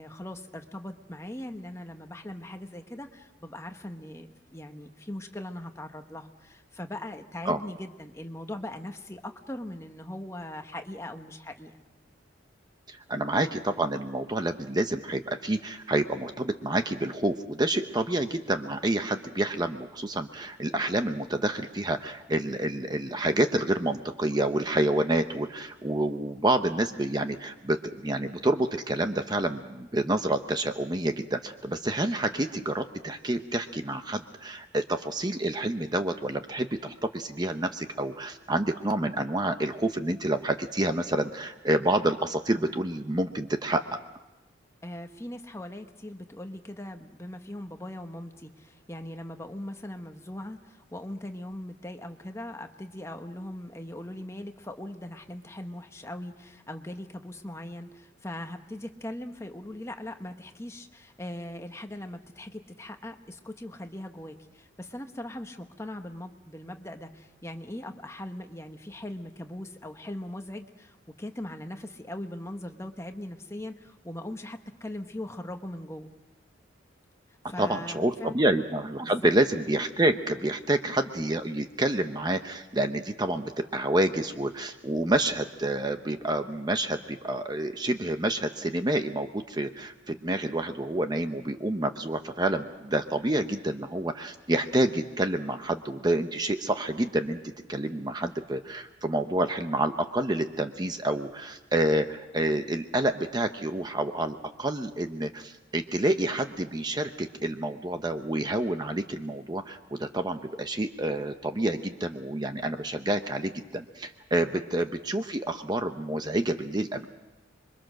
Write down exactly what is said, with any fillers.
خلاص ارتبط معايا إن أنا لمّا باحلم بحاجة زي كده، بابقى عارفة إن يعني في مشكلة أنا هاتعرّض لها، فبقى تاعبني آه. جدًا، الموضوع بقى نَفْسي أكتر من إن هو حقيقة أو مش حقيقة. أنا معاكِ طبعًا الموضوع لاب لازم هيبقى فيه هيبقى مرتبط معاكِ بالخوف، وده شيء طبيعي جدًا مع أي حد بيحلم، وخصوصًا الأحلام المتداخل فيها ال ال الحاجات الغير منطقية والحيوانات و و وبعض الناس ب يعني بت يعني بتربط الكلام ده فعلًا بنظرة تشاؤمية جدًا. طب بس هل حكيتِ جربتِ تحكي تحكي مع حد آآ تفاصيل الحلم دوّة والّا بتحبي تحتفظي بيها لنفسِك أو عندِك نوع من أنواع الخوف إن أنتِ لو حكيتيها مثلًا آآ بعض الأساطير بتقول ممكن تتحقق؟ آآ في ناس حواليّا كتير بتقول لي كده بما فيهم بابايا ومامتي، يعني لمّا باقوم مثلًا مفزوعة وأقوم تاني يوم متضايقة وكده، أبتدي أقول لهم يقولوا لي: "مالِك؟" فأقول: "ده أنا حلمت حلم وِحِش أوي أو جالي كابوس معيّن." فهابتدي أتكلم فيقولوا لي: "لأ، لأ ما تحكيش، آآ الحاجة لمّا بتتحكي بتتحقق، اسكتي وخلّيها جواكِ." بس أنا بصراحة مش مقتنعة بالمب بالمبدأ ده، يعني إيه أبقى حلم يعني في حلم كابوس أو حلم مزعج وكاتم على نَفَسي أوي بالمنظر ده وتاعبني نفسيًا وما أقومش حتى أتكلم فيه وأخرّجه من جوّه. آه طبعًا شعور ففعلًا طبيعي، ما الحد مؤثّر. لازم بيحتاج بيحتاج حد ي يتكلم معاه، لأن دي طبعًا بتبقى هواجس و ومشهد آه، بيبقى مشهد بيبقى آآ شبه مشهد سينمائي موجود في في دماغ الواحد وهو نايم وبيقوم مفزوع، ففعلًا ده طبيعي جدًا إن هو يحتاج يتكلم مع حد، وده أنتِ شيء صح جدًا إن أنتِ تتكلمي مع حد في في موضوع الحلم على الأقل للتنفيذ أو آآ آآ القلق بتاعِك يروح، أو على الأقل إن آآ تلاقي حد بيشاركِك الموضوع ده ويهوّن عليكِ الموضوع، وده طبعًا بيبقى شيء آآ طبيعي جدًا، ويعني أنا باشجّعِك عليه جدًا. آآ بت بتشوفي أخبار مزعجة بالليل قبل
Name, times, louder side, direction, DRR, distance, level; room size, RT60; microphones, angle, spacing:
voice 1, 0.0-11.8 44.8-76.1 77.3-78.3 79.0-79.3, left 1 dB, 15° left, 6 dB, 1.1 m, -40 dB
voice 2, 12.9-43.9 77.6-97.4 97.7-117.1, right 1 dB, 20° right, 7 dB, 0.8 m, -28 dB
26.5 x 23.5 x 6.4 m, 1.0 s
head